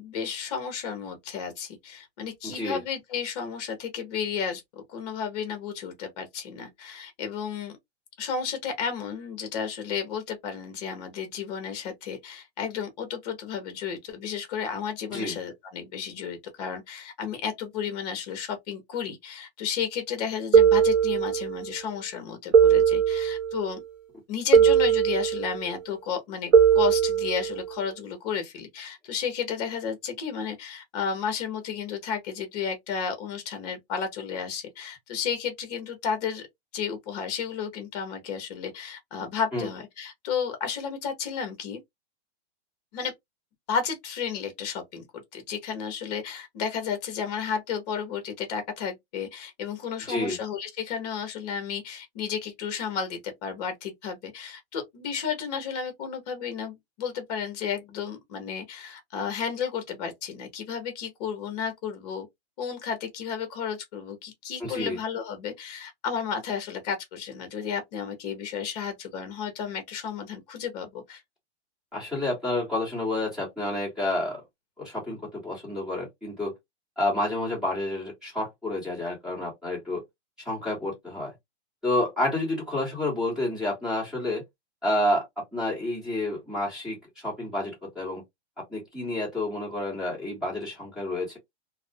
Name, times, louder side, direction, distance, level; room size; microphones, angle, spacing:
voice 1, 0.0-4.6 4.9-7.8 8.2-23.8 24.3-36.5 36.7-41.8 42.9-43.1 43.7-62.3 62.6-71.2, left 7 dB, 35° left, 0.8 m, -33 dB
voice 2, 2.4-2.8 15.1-15.4 39.5-39.7 50.1-50.4 64.6-65.0 71.9-74.4 74.8-76.5 77.0-80.0 80.4-81.3 81.8-84.4 84.8-88.2 88.6-91.4, left 1 dB, ahead, 1.1 m, -29 dB
sound 1, 20.5-21.7 22.5-23.7 24.5-25.7 26.5-27.7, right 7 dB, 25° right, 0.4 m, -20 dB
2.3 x 2.1 x 2.5 m
hypercardioid pair, 165°, 35 cm